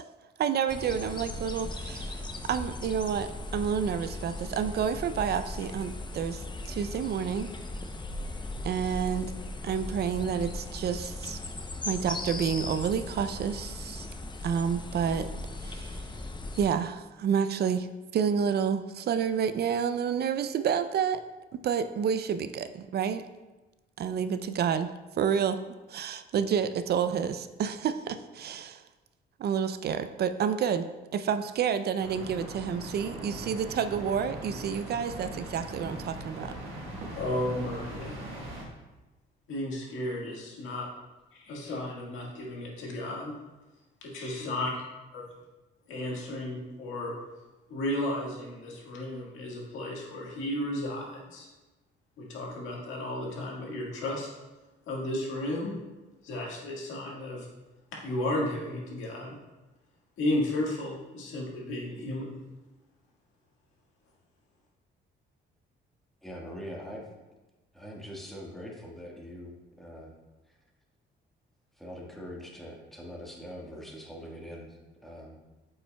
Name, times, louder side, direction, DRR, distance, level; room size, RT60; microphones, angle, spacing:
voice 1, 0.4-7.5 8.6-9.3 9.6-11.4 11.8-14.1 14.4-15.3 15.6-16.0 16.6-17.9 18.1-21.2 21.5-23.2 24.0-25.6 25.9-28.8 29.4-30.9 31.1-36.5, right 7 dB, 55° right, 11 dB, 0.4 m, -29 dB
sound 1, 0.7-16.7, left 2 dB, 25° left, 0.6 m, -38 dB
sound 2, 32.0-38.6, right 1 dB, 90° right, 1.4 m, -40 dB
voice 2, 37.1-38.2 39.5-40.9 41.3-43.4 44.0-44.7 45.1-45.2 45.9-47.1 47.7-51.5 52.2-54.3 54.9-55.7 56.2-57.5 58.0-59.4 60.2-62.4, left 1 dB, 80° left, -3 dB, 1.6 m, -33 dB
voice 3, 66.2-67.0 67.7-70.1 71.8-74.8 75.0-75.4, equal, ahead, -2 dB, 1.4 m, -43 dB
8.3 x 5.5 x 2.2 m, 1.1 s
cardioid pair, 90°, 20 cm